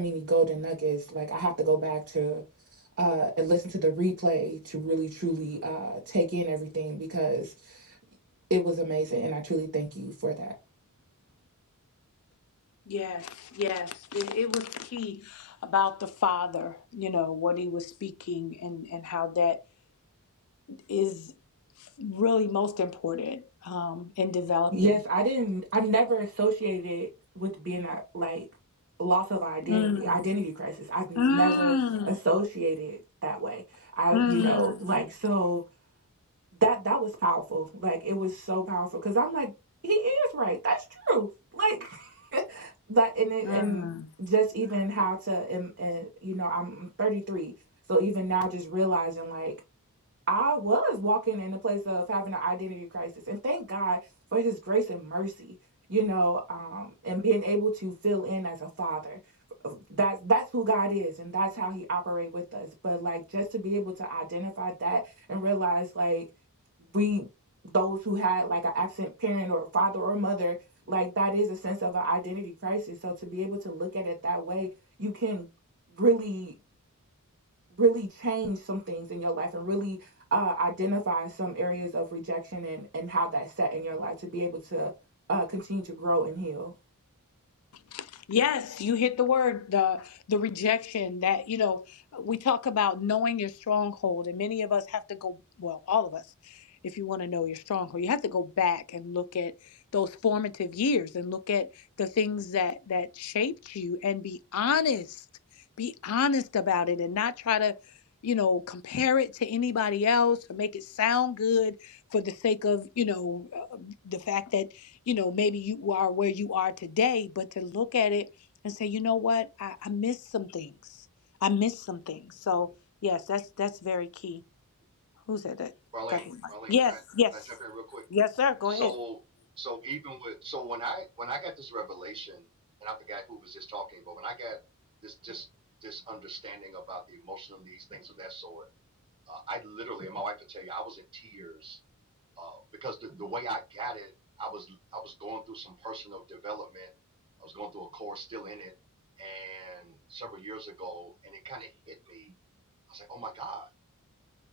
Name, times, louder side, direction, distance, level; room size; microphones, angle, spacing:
voice 1, 0.0-2.4 3.0-8.0 8.5-10.5 24.7-27.1 27.3-28.5 29.0-31.7 32.0-35.6 36.6-39.5 39.8-43.9 44.2-47.5 47.9-49.5 50.3-54.0 54.3-55.5 55.9-59.2 59.6-66.2 66.9-67.3 67.6-70.6 70.9-74.7 75.0-75.5 76.0-76.5 77.8-84.9 85.3-86.7, right 2 dB, 55° right, 1.0 m, -28 dB
voice 2, 12.9-19.6 20.7-21.3 22.0-24.9 29.7-30.2 31.2-32.1 34.1-35.1 43.4-44.1 87.9-99.6 99.9-101.7 102.0-105.2 105.8-107.8 108.2-118.3 118.6-120.7 121.4-122.7 123.0-124.4 125.3-125.7 126.1-126.4 126.7-127.4 128.1-128.9, left 6 dB, 75° left, 0.4 m, -28 dB
voice 3, 125.9-127.0 127.6-128.0 128.6-129.2 129.6-132.4 132.8-134.6 135.0-135.5 135.8-138.6 139.3-141.8 142.4-144.1 144.4-146.9 147.4-148.7 149.2-152.3 152.9-153.7, right 2 dB, 25° right, 0.6 m, -40 dB
5.0 x 2.5 x 2.9 m
head